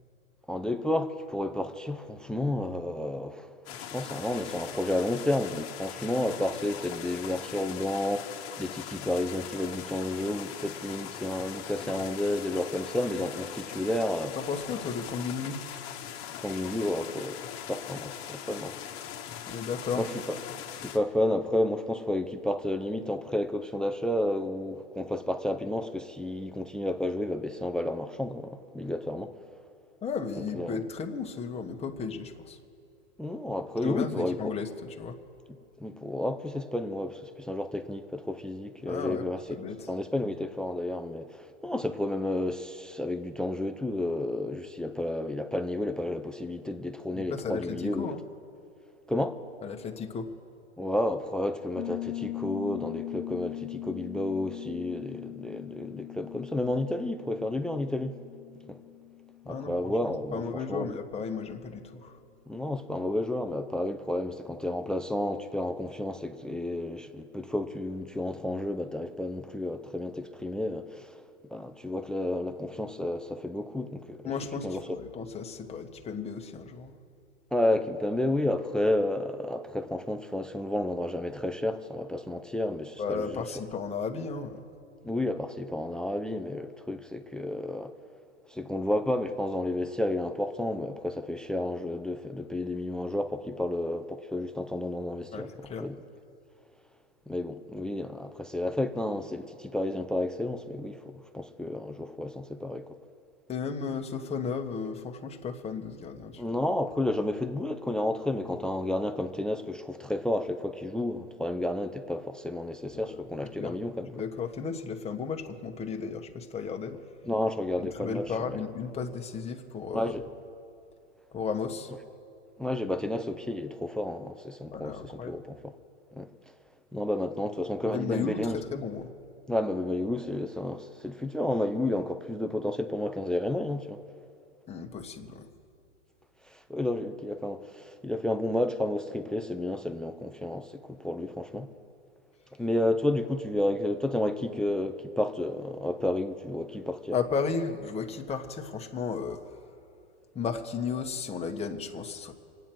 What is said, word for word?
Un départ qui pourrait partir, franchement, euh, je pense que là, on est sur un projet à long terme. Donc, franchement, à part c'est peut-être des joueurs sur le banc, des Titi par exemple qui va du temps de jeu, ou peut-être limite un Lucas Hernandez, des joueurs comme ça, mais dans le titulaire, euh, T'en penses quoi, toi, de Kangini? comme il dit, ouais, faut- je suis pas fan, hein, je suis pas fan, non. On est Moi, d'accord. je suis pas, je suis pas fan. Après, moi, je pense qu'il faudrait qu'ils partent euh, limite en prêt avec option d'achat euh, ou qu'on le fasse partir rapidement parce que s'il continue à pas jouer, il va baisser en valeur marchande, hein, obligatoirement. Ah, mais Donc, il peut là, être très bon ce joueur, mais pas au P S G, je pense. non, après, Plutôt oui, bien il dans pourra, il l'équipe pourra, anglaise, toi, tu vois. il pourra- plus Espagne, moi, parce que c'est plus un joueur technique, pas trop physique. euh, Ah il avait- ouais, ouais, pas c'est c'est bête. en Espagne où il était fort d'ailleurs, mais non, ça pourrait même, euh, s- avec du temps de jeu et tout, euh, juste il a pas, il a pas le niveau, il a pas la possibilité de détrôner les Là, c'est à trois du milieu. l'Atlético, ou les hein. trois- Comment? À l'Atlético. Ouais, après, tu peux mettre Atletico, dans des clubs comme Atletico Bilbao aussi, des, des- des- des clubs comme ça, même en Italie, il pourrait faire du bien en Italie. Ah Après, non, à franchement, voir, c'est pas un moi, mauvais joueur, franchement, mais à Paris, moi, j'aime pas du tout. non, c'est pas un mauvais joueur, mais à Paris, le problème, c'est quand t'es remplaçant, tu perds en confiance et, que- et les peu de fois où tu, où tu rentres en jeu, bah, t'arrives pas non plus à très bien t'exprimer, euh, bah, tu vois que la, la confiance, ça, ça fait beaucoup, donc euh, il Moi, faut je pense juste un qu'il joueur sur. faudrait penser à se séparer de Kipembe aussi un jour. Ouais, Kimpembe, oui, après, euh, après franchement, de toute façon, si on le vend, on le vendra jamais très cher, ça on va pas se mentir, mais ce serait Bah, à part juste. s'il part en Arabie, hein. Oui, à part s'il part en Arabie, mais le truc c'est que c'est qu'on le voit pas, mais je pense dans les vestiaires il est important. Mais après ça fait cher un jeu de, de payer des millions à un joueur pour qu'il parle, pour qu'il soit juste entendant dans un Ouais, vestiaire. c'est Donc, clair. euh, mais bon, oui, après c'est l'affect, hein, c'est le Titi parisien par excellence, mais oui, faut, je pense qu'un jour il faudrait s'en séparer quoi. Et même euh, Sofonov, euh, franchement, je suis pas fan de ce gardien, tu vois. Non, après il a jamais fait de boulette quand il est rentré, mais quand t'as un gardien comme Tenas que je trouve très fort à chaque fois qu'il joue, un troisième gardien n'était pas forcément nécessaire, je crois qu'on l'a acheté vingt Non, millions quand je même suis quoi. d'accord. Tenas, il a fait un bon match contre Montpellier d'ailleurs, je sais pas si t'as regardé. Non, je Une regardais très pas le belle match, parade, mais. une, une passe décisive pour, Ouais, euh, j'ai pour Ramos. ouais, j'ai Batenas au pied, il est trop fort, hein, c'est son, point- Voilà, c'est son plus gros incroyable. point fort. Ouais. Non, bah maintenant, de toute façon, comme a dit Même Mayoulou, Dembélé, on... très très bon, moi. ah, bah, bah, Mayoulou, c'est c'est un- c'est le futur. Hein. Mayoulou, il a encore plus de potentiel pour moi qu'un Zeremay, hein, tu vois. Hmm, possible, ouais. Oui, non, j'ai vu qu'il a fait un... il a fait un bon match, Ramos triplé, c'est bien, ça le met en confiance, c'est cool pour lui, franchement. Mais euh, toi, du coup, tu verrais que... toi, t'aimerais qui, que... qui parte euh, à Paris, ou tu vois qui partir? À Paris, je vois qui partir, franchement. euh, Marquinhos, si on la gagne, je pense.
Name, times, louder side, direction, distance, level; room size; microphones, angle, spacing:
voice 1, 0.5-3.5 3.9-14.4 16.4-18.8 19.9-20.1 20.7-29.3 30.5-30.8 33.2-34.4 35.8-39.4 39.9-48.1 49.1-49.4 50.8-58.1 58.6-58.8 59.5-61.0 62.5-71.2 71.5-74.2 74.6-74.9 77.5-83.4 85.0-87.9 88.5-95.5 95.8-96.0 97.3-103.0 106.4-114.1 117.2-118.6 119.9-120.2 122.6-125.7 126.1-126.3 126.9-128.6 129.5-134.0 136.5-141.7 142.6-147.2, left 1 dB, ahead, 0.4 m, -31 dB
sound 1, 3.6-21.0, left 9 dB, 40° left, 1.5 m, -41 dB
voice 2, 14.3-15.6 19.5-20.0 30.0-32.6 33.8-35.2 38.8-39.9 47.1-48.2 49.6-50.3 59.4-62.2 74.2-76.9 83.0-84.7 95.3-95.9 103.5-106.5 112.9-113.2 113.6-113.8 114.1-117.0 117.8-120.1 121.3-121.9 124.7-125.4 127.8-129.1 134.7-135.5 147.1-149.6 150.3-152.3, left 5 dB, 20° left, 1.4 m, -34 dB
Piano, 51.8-60.3, left 16 dB, 65° left, 0.6 m, -40 dB
27.0 x 9.2 x 4.6 m
hypercardioid pair, 105°, 34 cm